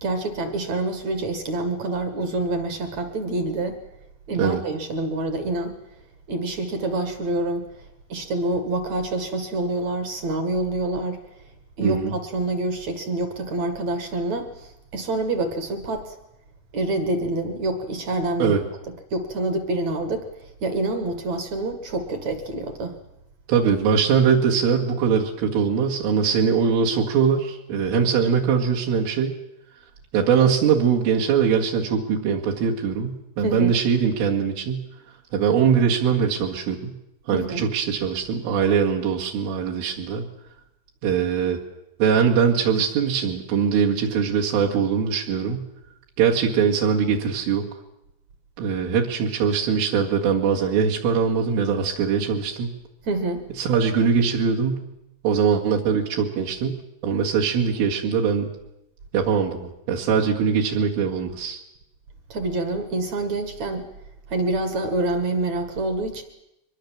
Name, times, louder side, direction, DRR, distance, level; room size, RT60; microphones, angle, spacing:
voice 1, 0.0-3.8 4.3-5.8 6.3-7.7 8.1-11.2 11.8-16.2 16.7-18.6 19.1-23.0 33.4-33.7 37.3-37.6 53.0-53.4 62.3-63.8 64.3-66.2, right 2 dB, 55° right, 8 dB, 2.1 m, -26 dB
voice 2, 11.8-12.1 18.4-18.6 23.5-29.4 30.1-34.9 35.3-37.0 37.3-40.2 41.0-41.6 42.0-45.7 46.2-47.7 48.6-52.7 53.6-54.8 55.2-58.5 59.1-61.6, right 6 dB, 75° right, -2 dB, 4.4 m, -22 dB
23.5 x 21.5 x 7.5 m, 0.87 s
omnidirectional pair, 5.9 m